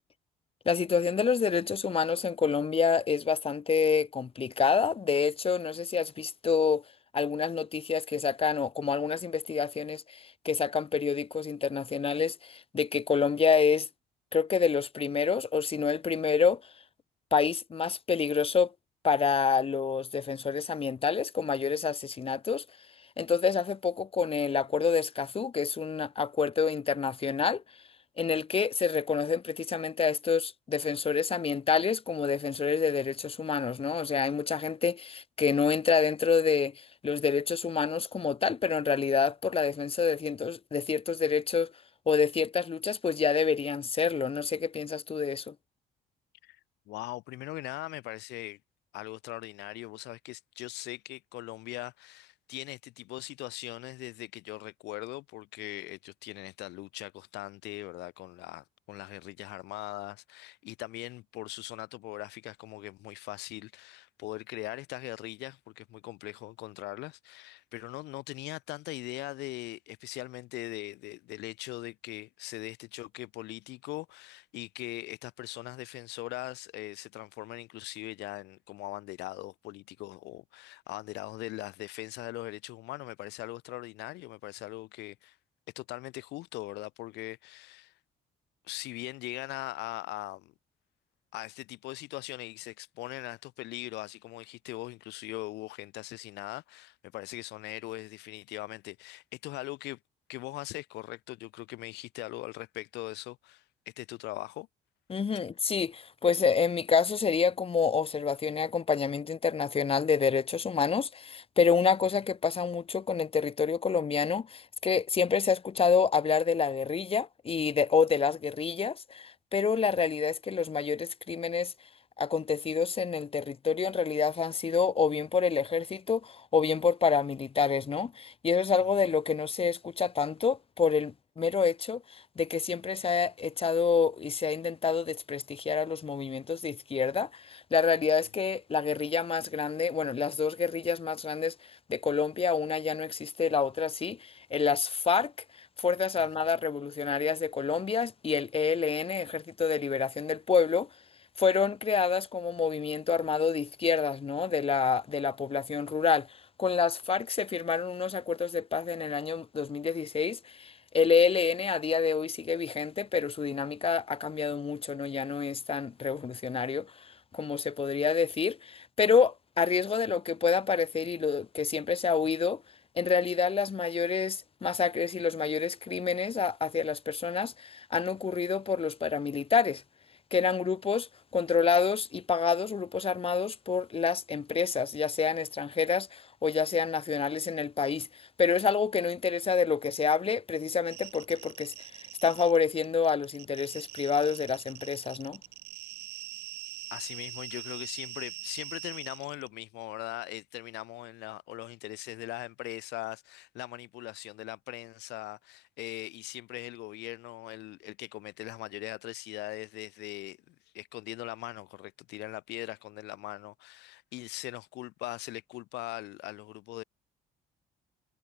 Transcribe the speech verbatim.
La situación de los derechos humanos en Colombia es bastante complicada. De hecho, no sé si has visto algunas noticias que sacan o como algunas investigaciones que sacan periódicos internacionales de que Colombia es, creo que de los primeros, o si no el primero, país más peligroso para los defensores ambientales con mayores asesinatos. Entonces, hace poco con el Acuerdo de Escazú, que es un acuerdo internacional en el que se reconocen precisamente a estos defensores ambientales como defensores de derechos humanos, ¿no? O sea, hay mucha gente que no entra dentro de los derechos humanos como tal, pero en realidad por la defensa de cientos, de ciertos derechos o de ciertas luchas, pues ya deberían serlo. No sé qué piensas tú de eso. Wow, primero que nada me parece algo extraordinario. Vos sabés que yo sé que Colombia tiene este tipo de situaciones desde que yo recuerdo, porque ellos tienen esta lucha constante, ¿verdad? Con la, con las guerrillas armadas y también por su zona topográfica es como que es muy fácil poder crear estas guerrillas porque es muy complejo encontrarlas, pero no, no tenía tanta idea de, especialmente de, de- del hecho de que se dé este choque político y que estas personas defensoras eh, se transformen inclusive ya en como abanderados políticos o abanderados de las defensas de los derechos humanos. Me parece algo extraordinario, me parece algo que es totalmente justo, ¿verdad? Porque si bien llegan a, a, a- a este tipo de situaciones y se exponen a estos peligros, así como dijiste vos, inclusive hubo gente asesinada, me parece que son héroes definitivamente. Esto es algo que, que vos haces, ¿correcto? Yo creo que me dijiste algo al respecto de eso. ¿Este es tu trabajo? Ujú, sí, pues eh, en mi caso sería como observación y acompañamiento internacional de derechos humanos, pero una cosa que pasa mucho con el territorio colombiano es que siempre se ha escuchado hablar de la guerrilla y de, o de las guerrillas, pero la realidad es que los mayores crímenes acontecidos en el territorio en realidad han sido o bien por el ejército o bien por paramilitares, ¿no? Y eso es algo de lo que no se escucha tanto por el mero hecho de que siempre se ha echado y se ha intentado desprestigiar a los movimientos de izquierda. La realidad es que la guerrilla más grande, bueno, las dos guerrillas más grandes de Colombia, una ya no existe, la otra sí, en las FARC, Fuerzas Armadas Revolucionarias de Colombia, y el E L N, Ejército de Liberación del Pueblo, fueron creadas como movimiento armado de izquierdas, ¿no? De la, de la población rural. Con las FARC se firmaron unos acuerdos de paz en el año dos mil dieciséis. El E L N a día de hoy sigue vigente, pero su dinámica ha cambiado mucho, ¿no? Ya no es tan revolucionario como se podría decir, pero a riesgo de lo que pueda parecer y lo que siempre se ha oído, en realidad las mayores masacres y los mayores crímenes a- hacia las personas han ocurrido por los paramilitares, que eran grupos controlados y pagados, grupos armados por las empresas, ya sean extranjeras o ya sean nacionales en el país. Pero es algo que no interesa de lo que se hable, precisamente ¿por qué? Porque es- están favoreciendo a los intereses privados de las empresas, ¿no? Así mismo, yo creo que siempre, siempre terminamos en lo mismo, ¿verdad? Eh, terminamos en la- o los intereses de las empresas, la manipulación de la prensa, eh, y siempre es el gobierno el, el que comete las mayores atrocidades desde escondiendo la mano, ¿correcto? Tiran la piedra, esconden la mano y se nos culpa, se les culpa al- a los grupos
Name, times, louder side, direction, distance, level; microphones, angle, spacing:
voice 1, 0.7-6.8 7.1-13.9 14.3-16.7 17.3-18.7 19.0-22.7 23.2-27.6 28.2-41.7 42.1-45.5 105.1-121.7 122.2-145.3 145.6-150.9 151.4-172.6 173.0-179.8 180.3-181.1 181.3-195.4, left 6 dB, 35° left, 3.4 m, -28 dB
voice 2, 46.9-48.6 48.9-85.4 85.8-87.9 88.6-90.5 91.3-100.0 100.3-103.6 104.0-104.7 196.9-216.8, left 19 dB, 85° left, 5.7 m, -40 dB
sound 1, 190.9-192.6 192.8-199.5, right 15 dB, 75° right, 3.1 m, -43 dB
cardioid pair, 110°, 17 cm